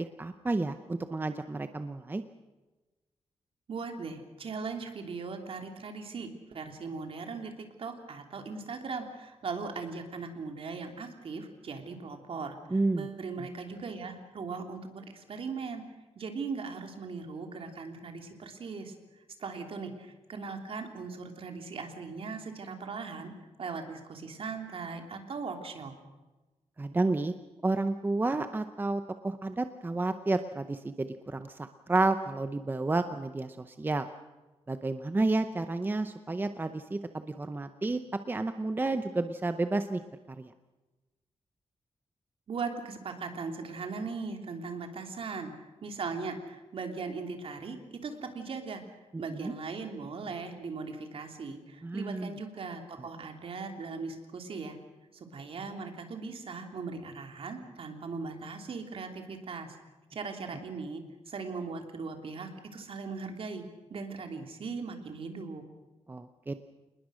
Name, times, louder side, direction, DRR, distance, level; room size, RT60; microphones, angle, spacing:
voice 1, 0.2-2.2 12.7-13.0 26.8-27.3 27.6-34.1 34.7-38.0 38.3-40.0 40.4-40.5 49.1-49.5 51.8-52.3 66.1-66.5, right 2 dB, 20° right, 9 dB, 0.7 m, -31 dB
voice 2, 3.7-7.5 7.8-15.8 16.2-23.3 23.6-25.9 42.5-45.5 45.8-48.8 49.2-54.8 55.1-59.8 60.1-63.6 63.9-65.6, right 4 dB, 55° right, 5 dB, 3.1 m, -39 dB
27.5 x 20.5 x 6.4 m, 1.2 s
wide cardioid pair, 160°, 11 cm